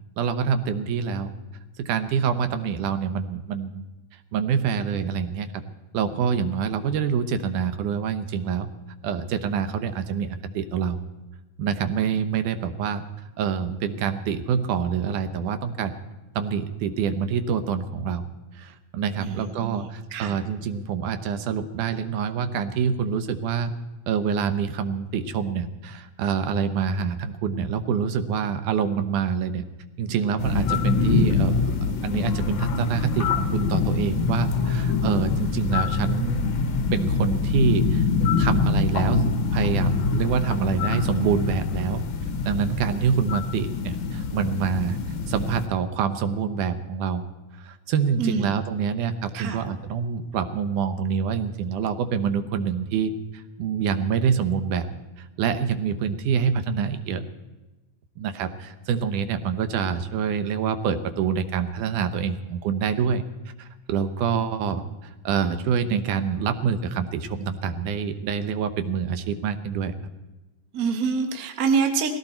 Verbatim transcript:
แล้วเราก็ทำเต็มที่แล้ว คือการที่เขามาตำหนิเราเนี่ยมัน มัน มันไม่แฟร์เลย อะไรอย่างเงี้ยครับ เราก็ อย่างน้อยเราก็จะได้รู้เจตนาเขาด้วยว่าจริง ๆ แล้ว เอ่อ เจตนาเขาเนี่ยอาจจะมีอคติต่อเรานะครับ ไม่ ไม่ได้แบบว่า เอ่อ เป็นการติเพื่อก่อหรืออะไร แต่ว่าต้องการตำหนิติเตียนมาที่ตัวตนของเรานะครอัืบ แล้วก็ ม คเอ่่อ ะ จริง ๆ ผมอาจจะสรุปได้เล็กน้อยว่า การที่คุณรู้สึกว่า เอ่อ เวลามีคำติชมเนี่ย เอ่อ อะไรมาหาทางคุณเนี่ย แล้วคุณรู้สึกว่าอารมณ์มันมาเลยเนี่ย จริง ๆ แล้วมันอาจจะเป็นที่ เอ่อ อันนี้อาจจะเป็นทัศนคติของคุณต่อตัวเองว่า เอ่อ จริง ๆ แล้วฉันเป็นคนที่ทำอะไรแล้ว พยายาม เรียกว่าทำอะไรได้สมบูรณ์แบบแล้ว ดังนั้นการที่คุณมาติเนี่ย มันมาสัมผัสต่อความสมบูรณ์แบบของเรา ซึ่งจริง ๆ อืม แล้วตรงเนี้ยเนี่ยครับ คคุณ่ก็อาะ จจะต้องปรับมุมมองตรงนี้ว่า จริง ๆ แล้วเราก็เป็นมนุษย์คนหนึ่งที่ อืม ยังไม่ได้สมบูรณ์แบบ และยังมีพื้นที่ให้พัฒนาอีกเยอะนะครับ ซึ่งตรงนี้เนี่ยมันก็จะช่วย เรียกว่าเปิดประตูในการพัฒนาตัวเองของคุณได้ด้วย แล้วก็ เอ่อ ช่วยในการรับมือกับคำติชมต่าง ๆ ได้ ได้เรียกว่าเป็นมืออาชีพมากขึ้นด้วยครับ อือฮึ อันเนี้ยจริง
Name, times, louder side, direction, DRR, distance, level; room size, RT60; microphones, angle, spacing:
voice 1, 0.2-1.3 1.8-3.8 4.3-5.6 5.9-8.7 9.0-11.0 11.6-13.0 13.4-15.9 16.4-18.2 18.6-23.7 24.1-29.7 30.0-31.8 32.0-36.4 36.9-38.0 38.4-42.0 42.5-47.2 47.5-54.9 55.2-57.3 58.2-63.2 63.6-64.8 65.2-69.9, right 7 dB, 75° right, 9 dB, 2.4 m, -26 dB
voice 2, 19.2-20.3 48.2-48.5 49.3-49.6 70.7-72.1, right 5 dB, 45° right, 5 dB, 1.1 m, -26 dB
sound 1, 30.4-45.7, left 4 dB, 70° left, 1.1 m, -25 dB
20.0 x 16.5 x 4.4 m, 1.1 s
omnidirectional pair, 3.7 m